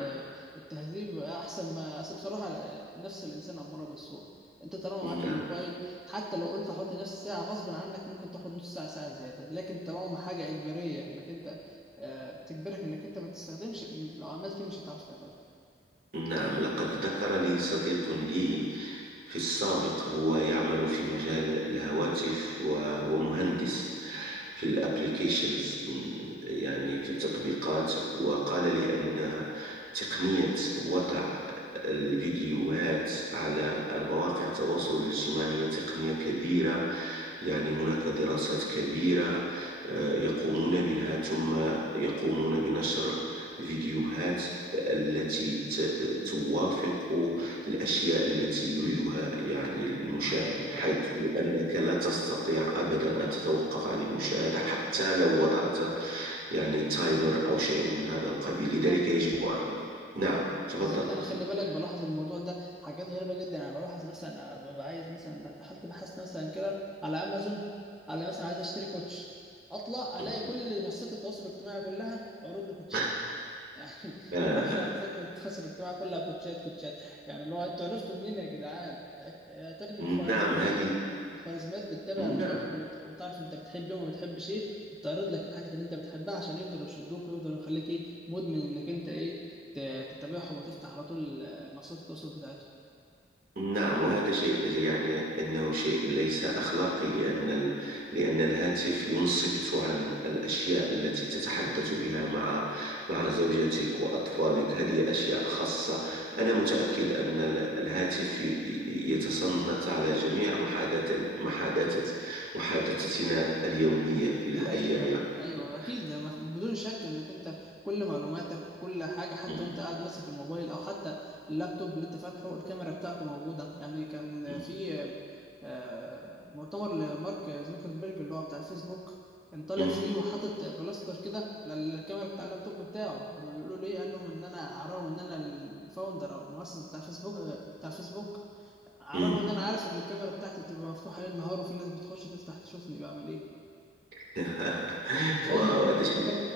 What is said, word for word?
التهذيب احسن ما اصل بصراحه نفس الانسان اماره بالسوء. انت طالما معاك الموبايل حتى لو قلت هحط نص ساعه غصب عنك ممكن تاخد نص ساعه ساعه زياده، لكن طالما حاجه اجباريه انك انت آه، بتجبرك انك انت ما تستخدمش، لو عملت كده مش هتعرف تستخدم. نعم، لقد ذكرني صديق لي في السابق، هو يعمل في مجال الهواتف وهو مهندس في الابليكيشنز، يعني في التطبيقات، وقال لي أن تقنية وضع الفيديوهات على مواقع التواصل الاجتماعي تقنية كبيرة، يعني هناك دراسات كبيرة يقومون بها، ثم يقومون بنشر فيديوهات التي توافق الأشياء التي يريدها يعني المشاهد، حيث أنك لا تستطيع أبدا أن تتوقف عن المشاهدة حتى لو وضعت يعني تايمر أو شيء من هذا القبيل. لذلك يجب أن نعم تفضل. انا خلي بالك بلاحظ الموضوع ده حاجات غريبه جدا. انا بلاحظ مثلا ببقى عايز مثلا دخلت بحثت مثلا كده على امازون على مثلا عايز اشتري كوتش، اطلع الاقي كل منصات التواصل الاجتماعي كلها عروض لكوتشات. يعني التواصل الاجتماعي كلها كوتشات كوتشات، يعني اللي هو انتوا عرفتوا منين يا جدعان؟ نعم هذه خوارزميات بتتابع وتعرف انت بتحب ايه وما بتحبش ايه، بتعرض لك الحاجات اللي انت بتحبها عشان يقدروا يشدوك ويقدروا يخليك ايه مدمن انك انت ايه تتابعهم وتفتح على طول منصات التواصل بتاعتهم. نعم، وهذا شيء يعني انه شيء ليس اخلاقي، لان لان الهاتف ينصت عن الاشياء التي تتحدث بها مع مع زوجتك واطفالك، هذه اشياء خاصه. انا متاكد ان الهاتف يتصنت على جميع محادثات محادثتنا اليوميه في الايام. ايوه اكيد، بدون شك انك انت كل معلوماتك كل حاجه، حتى وانت قاعد ماسك الموبايل او حتى اللابتوب اللي انت فاتحه الكاميرا بتاعته موجوده. يعني كان في مؤتمر لمارك زوكربيرج اللي هو بتاع الفيسبوك، كان طالع فيه وحاطط بلاستر كده للكاميرا بتاع اللابتوب بتاعه. بيقولوا ليه؟ قال لهم ان انا اعرفهم ان انا الفاوندر او المؤسس بتاع فيسبوك بتاع فيسبوك اعرفهم ان انا عارف ان الكاميرا بتاعتي بتبقى مفتوحه ليل نهار وفي ناس بتخش تفتح تشوفني بعمل ايه.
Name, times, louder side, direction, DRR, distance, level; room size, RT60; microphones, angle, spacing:
voice 1, 0.0-4.2 4.6-15.3 24.1-24.3 50.3-51.0 58.8-59.0 60.8-67.7 68.1-69.3 69.7-73.1 73.8-80.8 81.3-84.7 85.0-89.4 89.7-92.7 114.5-115.1 115.4-129.1 129.5-138.3 138.6-138.7 139.0-143.4 145.4-145.8 146.1-146.4, equal, 5° right, -4 dB, 0.8 m, -38 dB
voice 2, 5.0-5.4 16.1-31.4 31.7-59.8 60.1-61.3 70.2-70.3 72.9-73.1 74.3-74.8 80.0-81.0 82.2-82.6 93.6-115.2 115.5-115.9 119.5-119.6 124.5-124.6 129.8-130.0 139.1-139.4 144.3-146.1, right 1 dB, 55° right, -4 dB, 2.2 m, -30 dB
17.0 x 9.5 x 2.5 m, 2.3 s
head